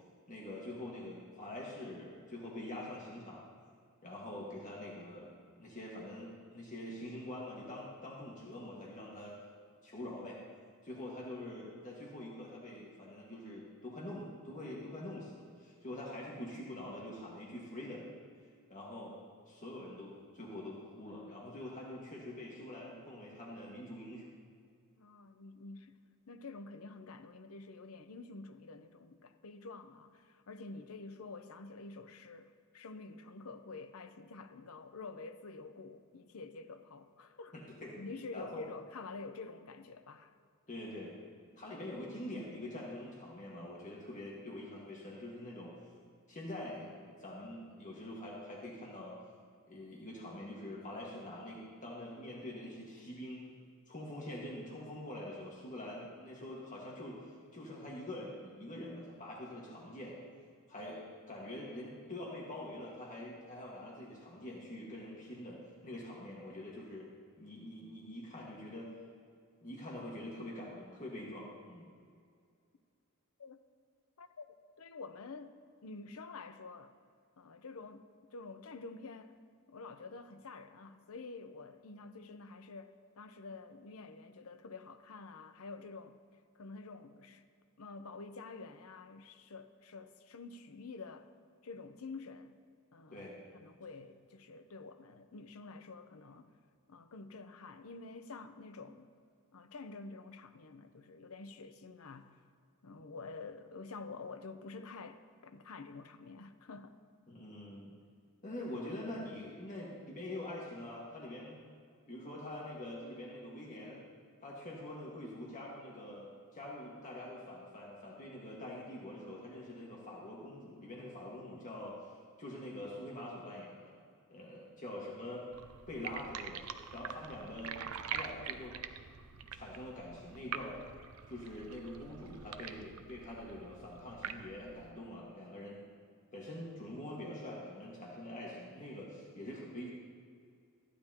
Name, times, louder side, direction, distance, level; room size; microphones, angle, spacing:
voice 1, 0.3-3.4 4.0-5.3 5.6-9.4 9.8-10.4 10.8-18.1 18.7-19.1 19.5-24.3 37.5-38.0 38.3-38.6 40.7-41.1 41.6-45.7 46.3-49.2 49.7-53.4 53.9-60.2 60.7-61.0 61.3-65.6 65.8-67.1 67.4-68.9 69.6-71.9 93.1-93.4 107.3-107.9 108.4-111.6 112.1-114.0 114.4-122.1 122.4-123.9 124.3-125.4 125.9-127.7 128.1-128.8 129.5-130.8 131.3-135.8 136.3-139.9, left 1 dB, 35° left, 1.7 m, -45 dB
voice 2, 25.0-26.0 26.3-37.5 37.9-40.3 73.4-73.6 74.2-75.6 75.8-76.9 77.4-78.0 78.3-79.3 79.7-86.2 86.5-87.4 87.8-91.3 91.6-92.6 92.9-93.3 93.5-96.5 96.9-99.1 99.5-102.4 102.8-107.0, left 3 dB, 75° left, 0.7 m, -48 dB
sound 1, 125.5-134.9, right 7 dB, 75° right, 0.5 m, -45 dB
14.0 x 10.0 x 2.9 m
head